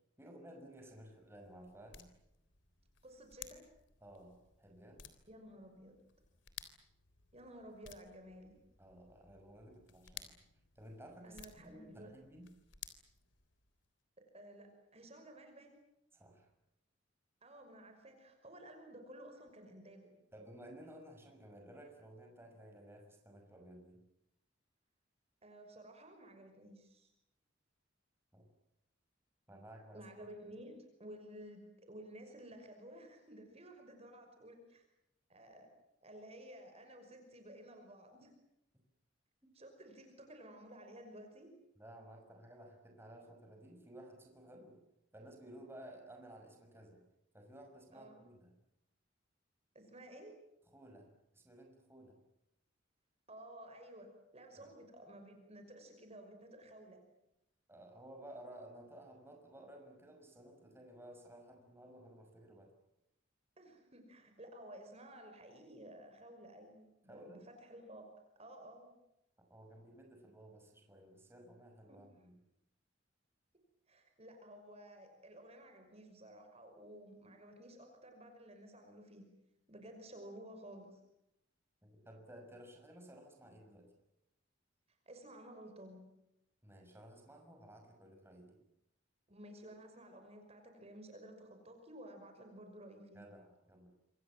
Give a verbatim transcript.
في أغنية الدنيا سمير غانم عارفاها؟ قصة شتاء؟ اه حلوة. يا نهار أبيض يا نهار أبيض على الجمال. اه أنا الأغنية دي كنت بعشقها. طب أنت عارفة أنا قصة لحد بنات دلوقتي مين؟ آه لا هشام جمال باين. صح. اه ما عارفاه. هو الألبوم ده كله أصلا كان إنتاج. طب بما إننا قلنا هشام جمال، إيه رأيك في الأغنية بتاعت ليلى جاية في السمك الأبيض دي؟ آه بصراحة ما عجبتنيش. أنا معاك ما مثلا. عجبتنيش وال... والناس اللي خدوها ده في واحدة طلعت تقول آه اللي هي أنا وستي بقينا لبعض. شفت التيك توك اللي معمول عليها دلوقتي؟ لا أنا أكتر حاجة ضحكتني عليها الفترة دي، في واحد صوته حلو فالناس بيقولوا بقى أعمل على اسم كذا، ففي واحدة اسمها اه خولة. اسمها ايه؟ خولة اسم بنت خولة. اه ايوه لا بس هو ما بيت- ما بيتنطقش كده، هو بيتنطق خولة. آه، هو بقى را- نطقها بنطق بقى قريب من كده، بس نطق تاني بقى صراحة لحد النهاردة كل ما افتكر بقى. لا هو اسمها الحقيقي خولة ايوه ب- خولة. بفتح الخاء اه اه. هو كان بيمد في الواو بس شوية، بس هي الأغنية حلوة يعني. لا هو الاغنيه ما عجبتنيش بصراحه، وما عجبتنيش اكتر بعد اللي الناس عملوه فيها. بجد شوهوها خالص. طب ت- ترشح لي مثلا أروح أسمع إيه دلوقتي؟ اسمع انا غلطان. ماشي هروح أسمعها وهبعتلك أقول لك رأيي إيه. ماشي وانا هسمع الاغنيه بتاعتك اللي هي مش قادره اتخطاكي، وهبعت لك برضو رايي فيها. جدع يلا.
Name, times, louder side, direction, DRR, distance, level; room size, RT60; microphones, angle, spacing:
voice 1, 0.2-2.1 4.0-5.0 8.8-10.4 10.7-12.5 16.1-16.5 20.3-24.0 28.3-28.4 29.5-30.1 41.8-44.8 45.1-47.0 47.3-48.5 50.7-51.1 51.3-52.1 54.6-54.7 57.7-62.7 67.1-67.4 69.5-72.4 81.8-83.9 86.6-88.6 93.1-93.9, right 1 dB, 10° right, 2 dB, 6.1 m, -55 dB
sound 1, 0.7-13.9, left 9 dB, 65° left, 3.6 m, -57 dB
voice 2, 3.0-3.7 5.3-5.9 7.3-8.5 11.2-12.1 14.3-15.8 17.4-20.1 25.4-27.1 29.9-34.8 35.3-35.7 36.0-38.3 39.5-41.5 47.9-48.2 49.7-50.3 53.3-57.0 63.6-68.1 68.4-68.9 71.9-72.0 73.9-79.2 79.7-81.0 85.1-86.0 89.3-93.2, right 1 dB, 35° right, 5 dB, 5.6 m, -54 dB
27.5 x 26.0 x 7.5 m, 0.83 s
head